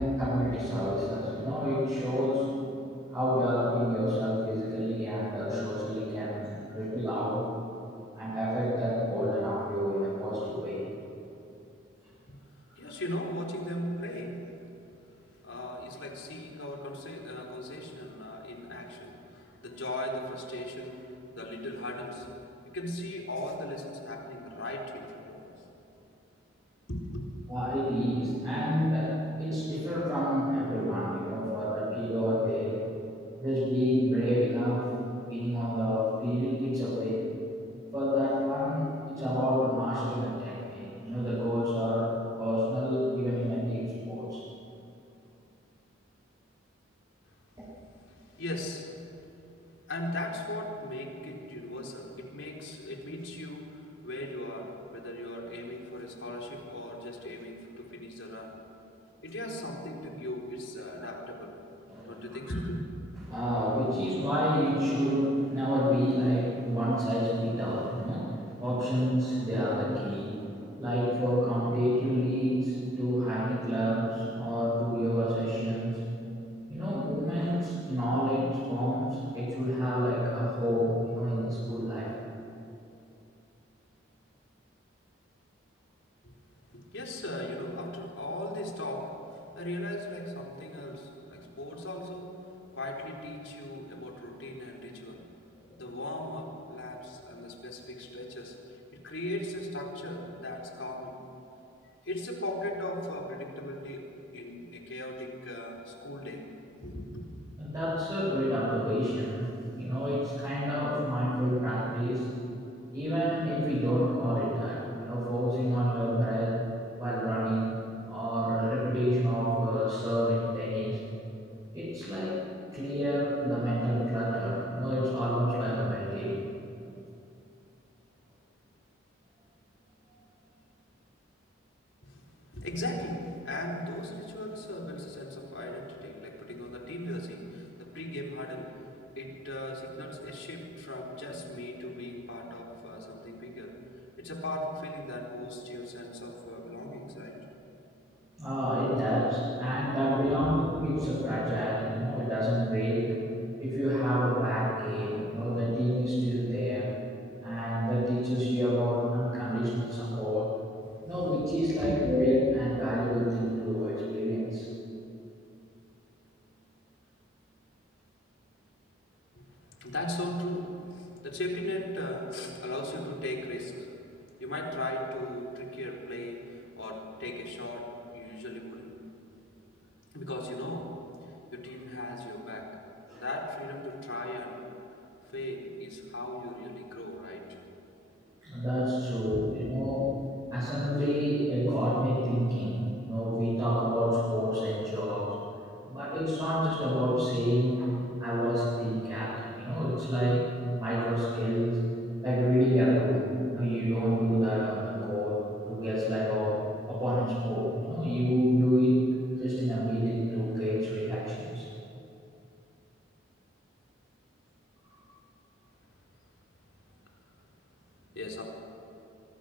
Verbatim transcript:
and community services. You know, it shows how developing yourself physically and uh, socially can ripple out and affect that world around you in a positive way. Yes, you know, watching them play uh, is like seeing our conversa- uh, conversation uh, in action. The joy, the frustration, the little hurdles. You can see all the lessons happening right in front of us. Uh, it is, and it's different from everyone. You know, for a kid over there, just being brave enough, being on the field, it's a win. For that one, it's about mastering a technique. You know, the goals are personal, even in a team sports. Yes, and that's what make it universal. It makes it meets you where you are, whether you are aiming for a scholarship or just aiming to finish the run. It has something to give. It's uh, adaptable. Don't you think so? Uh, which is why it should never be like one size fit all. You know, options they are the key. Like for competitive leagues, to hacking clubs, or to yoga sessions. You know, movements in all its forms, it should have like a home. You know, in the school life. Yes, uh, you know, after all this talk, I realized like something else. Like sports also quietly teach you about routine and ritual. The warm up, laps, and the specific stretches. It creates a structure that's calming. It's a pocket of uh, predictability in a chaotic uh, school day. That's a great observation. You know, it's kind of mindful practice, even if we don't call it that. You know, focusing on your breath while running or a repetition of uh, serve in tennis. It's like clear the mental clutter. You know, it's almost like a meditation. Exactly. And those rituals uh, builds a sense of identity, like putting on the team jersey, the pre-game huddle. It uh, signals a shift from just me to being part of uh, something bigger. It's a powerful feeling that boosts your sense of uh, belongings, right? Ah, it does. And that belonging, it's a fragile. You know, it doesn't break. If you have a bad game, you know, the team is still there. And that teaches you about unconditional support. You know, which is like rare and valuable thing to experience. That's so true. The safety net uh, allows you to take risks. You might try to trickier play or take a shot you usually wouldn't because you know your team has your back. That freedom to try and fail is how you really grow, right? That's true. You know, as suddenly it got me thinking. You know, we talk about sports and jobs, but it's not just about saying I was a team captain. You know, it's like micro skills, like reading a room. You know, you don't do that on the court to guess like a opponent's move. You know, you do it just in a meeting to gauge reactions. Yes, sir.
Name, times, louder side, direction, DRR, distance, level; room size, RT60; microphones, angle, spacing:
voice 1, 0.0-2.6 3.1-7.5 8.1-10.9 27.5-32.8 33.4-37.3 37.9-44.4 61.0-61.1 61.9-62.2 63.3-76.0 76.7-82.1 107.6-112.3 112.9-116.6 117.0-117.7 118.1-121.0 121.7-122.3 122.7-126.5 148.4-153.2 153.6-156.9 157.4-160.5 161.0-164.7 183.1-183.2 188.4-190.1 190.5-195.3 195.8-200.4 200.8-201.8 202.2-206.6 206.9-209.0 209.4-211.7 214.9-215.0, equal, 20° right, -11 dB, 7.9 m, -29 dB
voice 2, 12.3-14.4 15.4-22.4 22.7-25.6 26.9-27.2 47.6-47.7 48.0-48.9 49.2-49.3 49.9-58.6 59.2-61.5 62.1-62.8 86.2-86.4 86.7-95.2 95.7-101.2 102.0-104.1 104.3-106.4 106.8-107.2 132.0-143.8 144.2-147.4 150.2-150.5 160.8-161.1 161.8-162.1 169.3-173.9 174.4-179.0 180.1-180.9 181.2-182.7 183.1-184.7 185.2-187.6 189.3-189.7 218.1-218.4, left 1 dB, 75° left, 0 dB, 4.3 m, -38 dB
25.5 x 24.5 x 6.5 m, 2.7 s
head